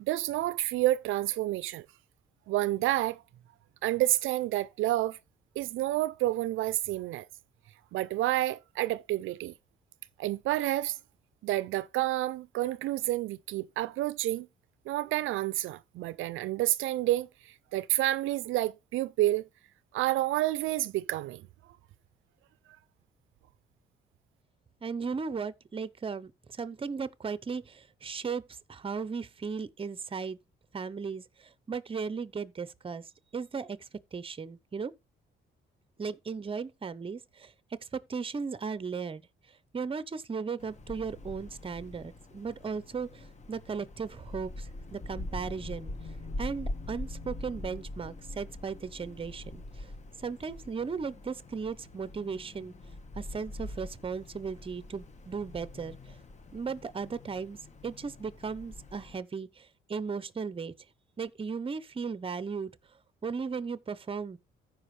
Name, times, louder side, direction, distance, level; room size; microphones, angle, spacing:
voice 1, 0.0-1.9 2.5-3.2 3.8-5.2 5.6-7.3 7.9-9.5 10.2-11.0 11.4-14.5 14.9-17.3 17.7-19.4 19.9-21.4, right 15 dB, 80° right, 0.4 m, -29 dB
voice 2, 24.8-28.4 28.7-30.4 30.7-34.9 36.0-37.5 37.8-39.2 39.7-45.9 46.4-49.9 50.2-52.7 53.2-56.2 56.5-60.7 61.2-62.7 63.2-64.4, right 5 dB, 25° right, 0.8 m, -36 dB
Wind, 40.6-59.2, left 2 dB, 35° left, 1.3 m, -43 dB
14.5 x 5.2 x 3.2 m
cardioid pair, 90°, 20 cm